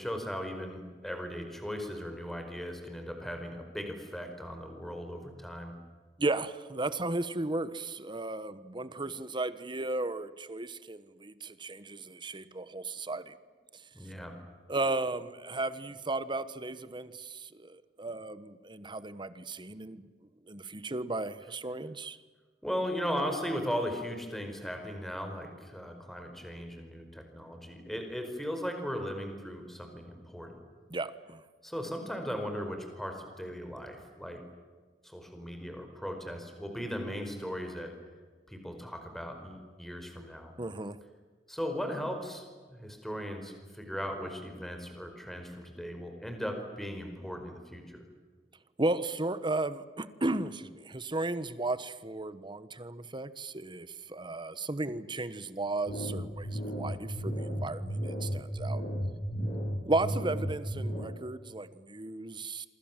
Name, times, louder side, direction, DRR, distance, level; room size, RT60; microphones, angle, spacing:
voice 1, 0.0-5.7 13.9-14.3 22.6-30.5 31.6-34.4 35.0-37.9 38.5-40.5 41.5-48.0, equal, ahead, 5 dB, 4.9 m, -37 dB
voice 2, 6.2-13.3 14.7-20.1 20.5-22.2 30.9-31.4 40.6-41.0 48.8-58.8 59.8-62.7, right 2 dB, 25° right, 14 dB, 1.2 m, -35 dB
sound 1, 55.9-61.1, equal, 50° left, 7.2 m, -34 dB
27.0 x 26.0 x 7.4 m, 1.5 s
head